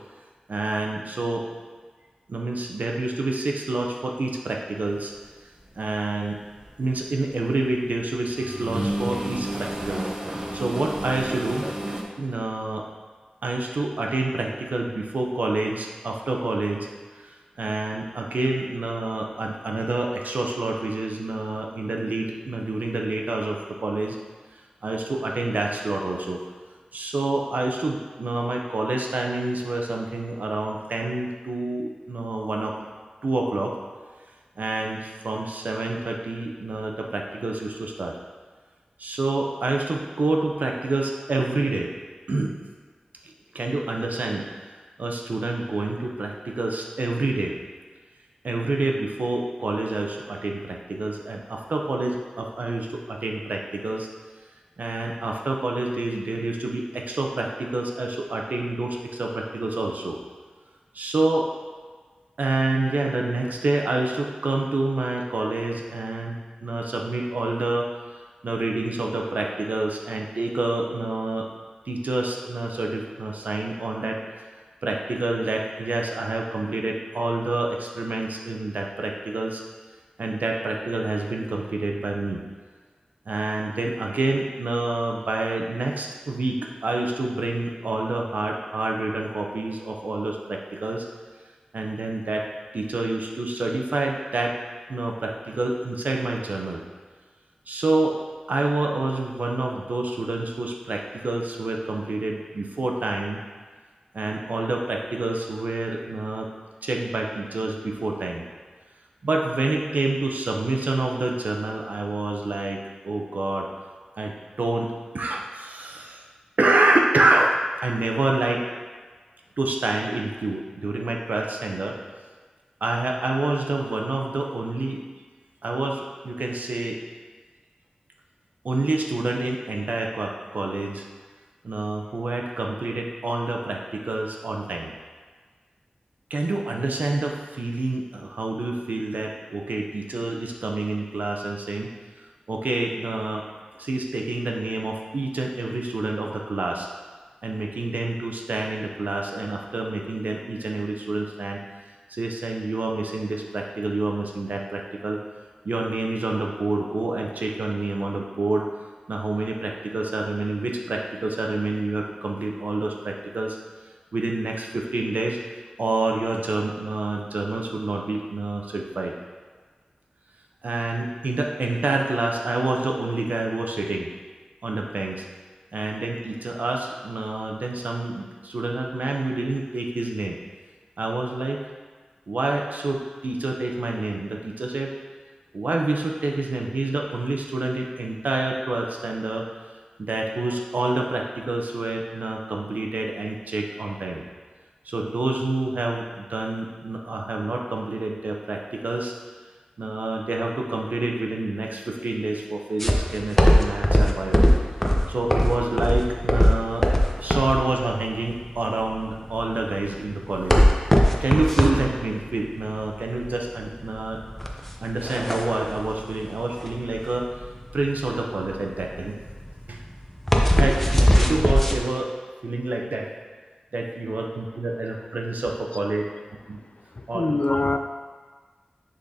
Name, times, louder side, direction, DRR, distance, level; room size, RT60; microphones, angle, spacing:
voice 1, 0.5-1.5 2.3-5.1 5.8-6.4 6.8-10.0 10.5-11.7 12.2-12.8 13.4-16.9 17.2-17.3 17.6-24.2 24.8-26.4 26.9-32.9 33.2-33.8 34.6-38.1 39.0-41.9 42.3-42.6 43.5-44.5 45.0-47.6 48.4-54.1 54.8-60.2 60.9-61.5 62.4-67.9 68.4-71.5 71.9-74.2 74.8-79.6 80.2-82.4 83.3-91.1 91.7-92.5 92.7-94.6 94.9-96.8 97.7-98.2 98.5-103.4 104.1-106.5 106.8-108.4 109.2-112.8 113.0-113.7 114.2-114.3 114.6-116.2 116.6-118.7 119.6-122.0 122.8-125.0 125.6-127.0 128.6-131.1 131.6-134.9 136.3-141.9 142.5-143.4 143.8-146.9 147.4-151.6 152.1-155.2 155.6-158.7 159.1-163.6 164.1-165.4 165.8-169.1 170.6-174.1 174.6-175.3 175.7-180.4 181.0-181.7 182.3-184.9 185.5-189.5 190.0-194.2 194.8-199.1 199.8-204.4 205.1-206.9 207.2-210.6 211.2-214.2 214.8-217.3 217.7-219.1 219.7-219.8 220.6-222.1 222.4-223.1 223.7-226.0 226.5-226.6 227.1-227.3, right 2 dB, 85° right, 1 dB, 0.6 m, -27 dB
sound 1, 5.6-5.9 6.4-7.7 8.1-12.0, right 1 dB, 30° right, 0.8 m, -31 dB
sound 2, 202.8-221.8, equal, 10° left, 0.7 m, -20 dB
voice 2, 227.0-227.8, left 2 dB, 50° left, 6 dB, 0.4 m, -24 dB
9.8 x 3.8 x 2.7 m, 1.5 s
wide cardioid pair, 65°, 3 cm